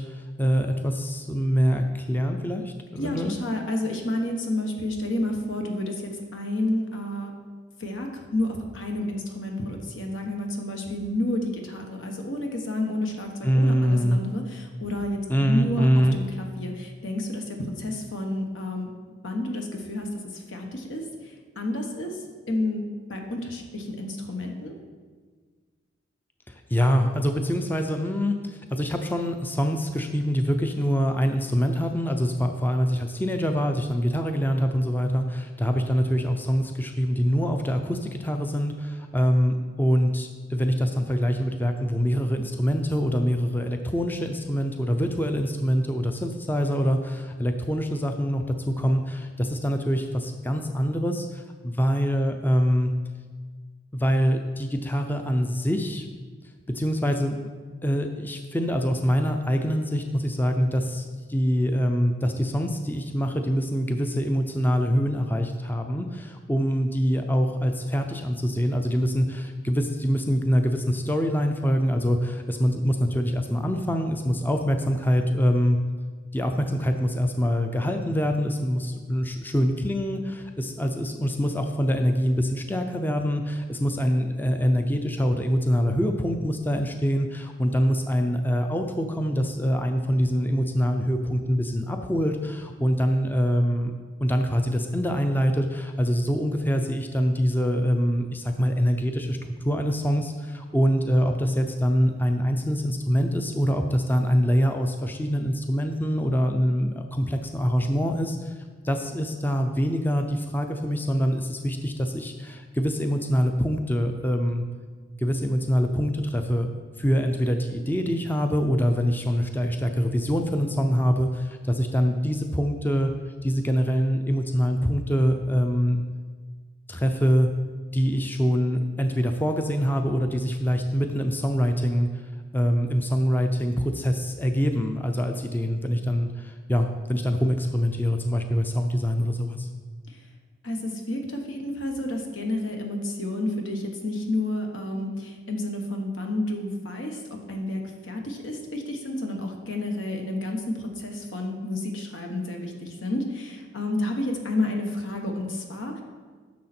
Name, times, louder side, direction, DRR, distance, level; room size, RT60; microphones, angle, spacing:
voice 1, 0.0-3.3 13.4-14.2 15.3-16.2 26.5-52.9 53.9-56.0 56.7-57.5 57.8-75.8 76.3-93.9 94.2-108.6 108.8-114.7 115.2-116.7 117.0-123.1 123.4-126.0 126.9-127.5 127.9-132.2 132.5-139.7, equal, 10° left, 5 dB, 0.4 m, -24 dB
voice 2, 3.0-7.3 7.8-18.9 19.2-22.2 22.5-24.7 140.1-140.2 140.6-156.0, left 1 dB, 80° left, 3 dB, 1.3 m, -30 dB
10.5 x 6.5 x 4.3 m, 1.5 s
head